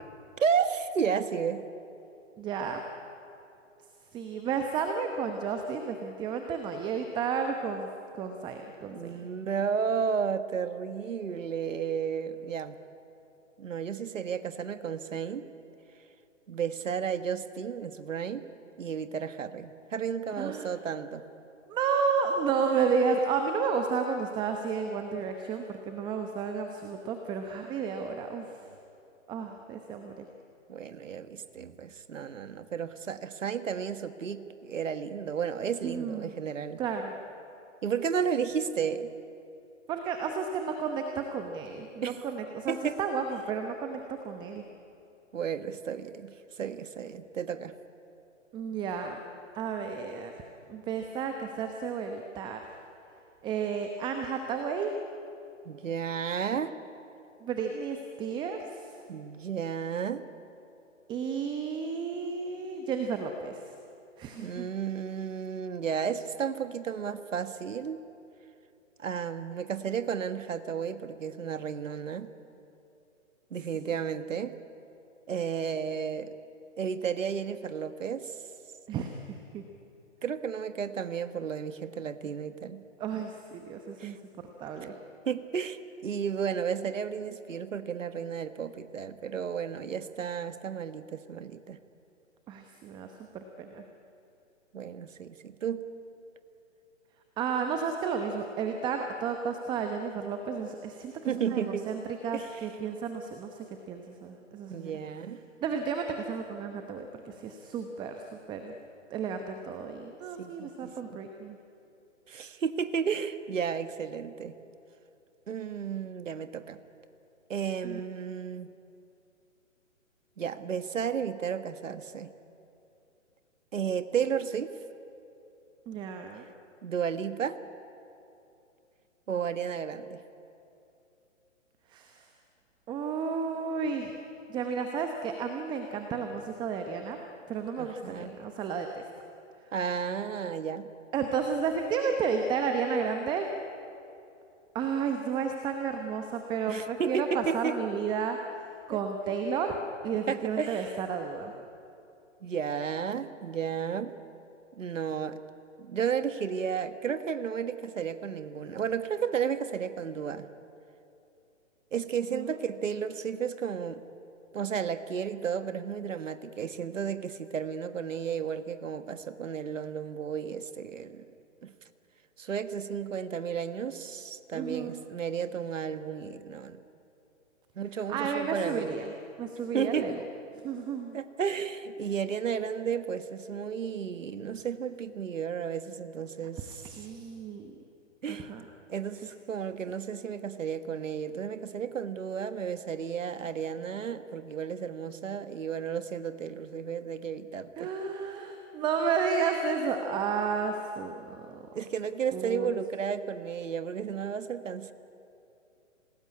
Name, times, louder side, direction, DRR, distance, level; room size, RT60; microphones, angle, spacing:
voice 1, 0.4-1.7 8.9-12.8 13.6-15.5 16.5-18.5 18.8-21.2 30.7-36.8 37.8-39.1 42.0-42.2 42.7-43.0 45.3-47.7 55.6-56.7 59.1-60.2 64.4-68.0 69.0-72.3 73.5-74.6 75.3-76.3 76.8-78.3 80.2-82.9 84.0-84.2 85.2-91.8 94.7-95.9 101.3-101.9 102.3-102.7 104.7-105.4 110.4-111.2 112.3-114.6 115.5-116.8 117.5-118.7 120.4-122.3 123.7-124.7 126.8-127.6 129.3-130.2 137.8-138.4 139.7-140.9 146.7-147.8 148.9-149.0 150.3-150.9 152.4-154.1 154.8-155.4 155.8-160.5 161.9-164.0 164.5-171.2 171.6-171.7 172.4-176.8 177.7-178.9 179.7-180.2 181.1-186.8 188.2-188.5 188.9-197.9 201.7-204.9, right 7 dB, 75° right, 11 dB, 1.5 m, -33 dB
voice 2, 2.4-2.8 4.1-7.9 8.1-9.1 20.4-20.7 21.7-28.6 29.3-30.3 35.8-36.3 36.8-37.1 39.9-44.6 48.5-49.2 49.5-50.3 50.7-52.6 53.4-54.9 57.4-59.0 61.1-63.7 64.2-64.7 78.9-79.6 83.0-84.2 84.6-85.0 92.5-93.8 97.4-104.9 105.6-108.7 109.1-111.6 117.8-118.0 125.9-126.5 131.9-132.3 132.9-134.2 134.5-137.2 137.5-139.0 141.1-143.5 144.7-151.5 162.3-162.5 174.5-175.0 178.1-179.1 179.4-180.2 180.6-181.2 186.6-187.8 188.3-188.7 197.8-201.6 202.3-202.7, right 6 dB, 10° right, 5 dB, 0.9 m, -32 dB
26.5 x 19.5 x 9.7 m, 2.7 s
hypercardioid pair, 140°, 39 cm